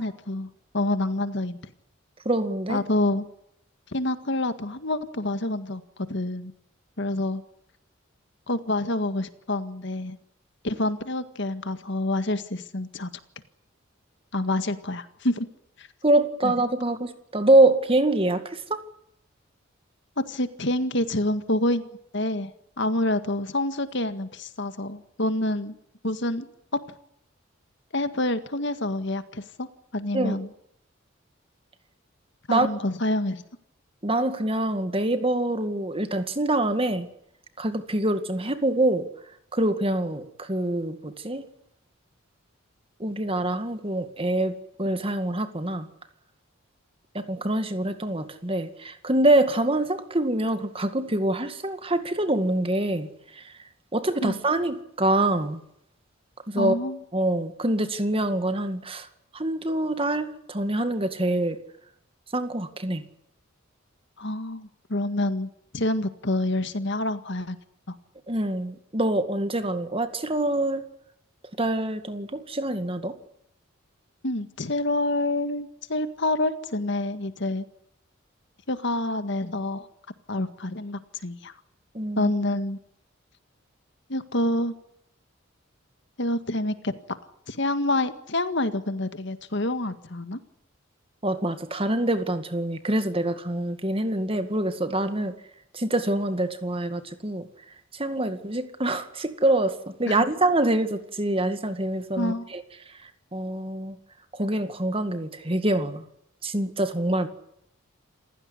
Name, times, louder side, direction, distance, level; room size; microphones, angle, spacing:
voice 1, 0.0-1.6 2.7-3.3 3.9-5.8 6.1-6.5 7.0-7.4 8.5-10.2 10.6-13.1 14.3-15.5 15.8-15.9 16.4-16.5 20.2-21.8 22.1-22.5 22.8-25.7 26.0-26.5 27.9-29.7 29.9-30.5 32.5-33.4 54.2-54.4 56.6-57.0 64.2-67.6 67.9-68.0 74.2-77.7 78.7-79.9 80.3-81.5 82.2-82.8 84.1-84.7 86.2-87.2 87.5-90.4 100.1-100.2 102.2-102.5, left 1 dB, 60° left, 1.8 m, -27 dB
voice 2, 2.3-2.8 16.0-18.8 30.1-30.4 32.5-32.7 34.0-37.1 37.6-39.1 39.5-41.5 43.0-45.9 47.1-53.6 53.9-55.6 56.5-56.8 57.1-59.1 59.3-61.6 62.3-63.0 68.3-70.8 71.6-73.2 81.9-82.3 91.2-95.3 95.7-97.5 97.9-104.0 104.3-106.0 106.4-107.3, right 1 dB, 25° right, 2.1 m, -25 dB
28.0 x 16.0 x 9.8 m
head